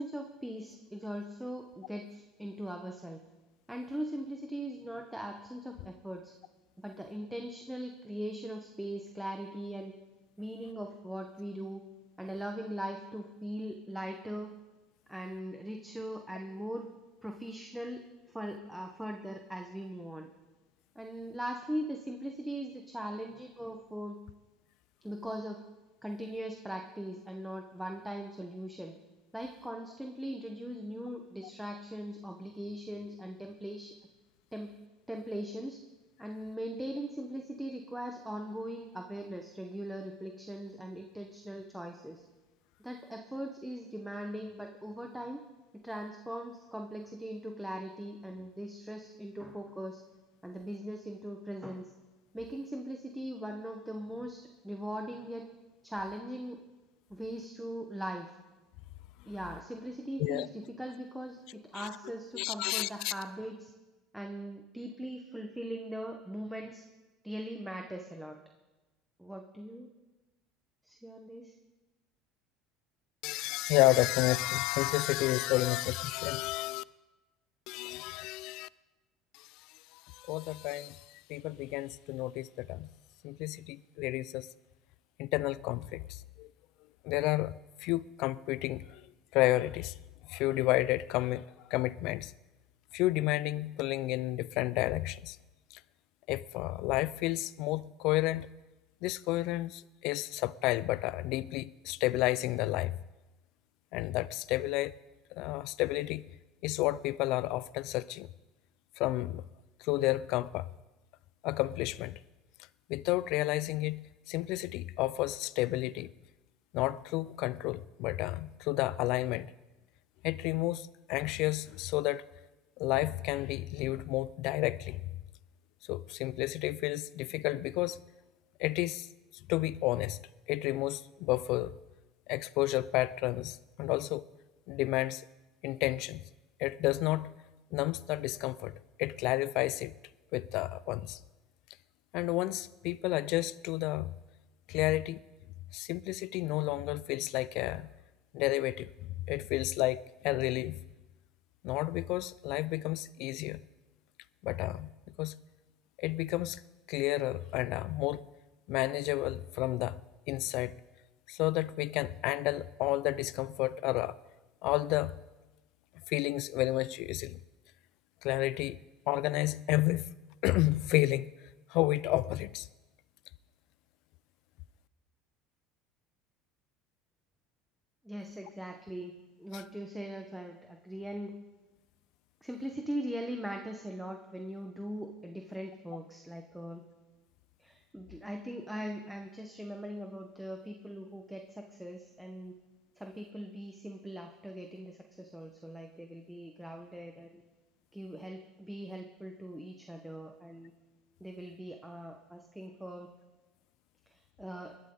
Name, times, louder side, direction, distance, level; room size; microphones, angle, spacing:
voice 1, 0.0-3.2 3.7-6.3 6.8-9.9 10.4-11.8 12.2-14.5 15.1-16.9 17.2-18.0 18.3-20.3 20.9-24.2 25.0-25.6 26.0-29.0 29.3-33.9 34.5-34.7 35.1-35.8 36.2-42.2 42.8-45.4 45.8-50.0 50.4-51.9 52.3-55.4 55.8-56.6 57.1-58.3 59.3-61.4 61.7-63.7 64.1-66.8 67.2-68.4 69.2-69.9 70.8-71.5 178.0-179.1 179.4-181.3 182.4-186.8 187.6-192.5 193.0-197.4 197.9-200.7 201.2-203.1 204.1-204.7, equal, 5° right, 1.3 m, -40 dB
voice 2, 62.3-63.1 73.2-76.8 77.7-78.7 79.3-79.5 79.9-81.0 81.3-82.9 83.2-84.5 85.2-86.5 87.0-87.5 87.8-89.0 89.3-89.9 90.3-91.4 91.7-92.3 92.9-95.4 96.3-98.5 99.0-103.0 103.9-104.9 105.4-106.2 106.6-108.3 109.0-109.4 109.8-110.7 111.4-112.2 112.9-116.1 116.7-119.5 120.2-122.2 122.8-125.0 125.9-128.0 128.6-129.1 129.5-130.2 130.5-131.7 132.3-134.2 134.7-135.3 135.6-136.2 136.6-137.3 137.7-139.9 140.3-141.2 142.1-144.1 144.7-145.2 145.7-147.9 148.3-150.8 151.6-153.6 154.4-154.9 155.2-155.4 156.0-156.6 156.9-158.3 158.7-160.0 160.3-160.7 161.3-164.2 164.6-165.2 166.1-167.4 168.2-168.8 169.1-170.1 170.4-171.3 171.7-172.7 179.5-179.6, left 17 dB, 70° left, 0.4 m, -31 dB
21.0 x 12.0 x 4.0 m
supercardioid pair, 110°, 0 cm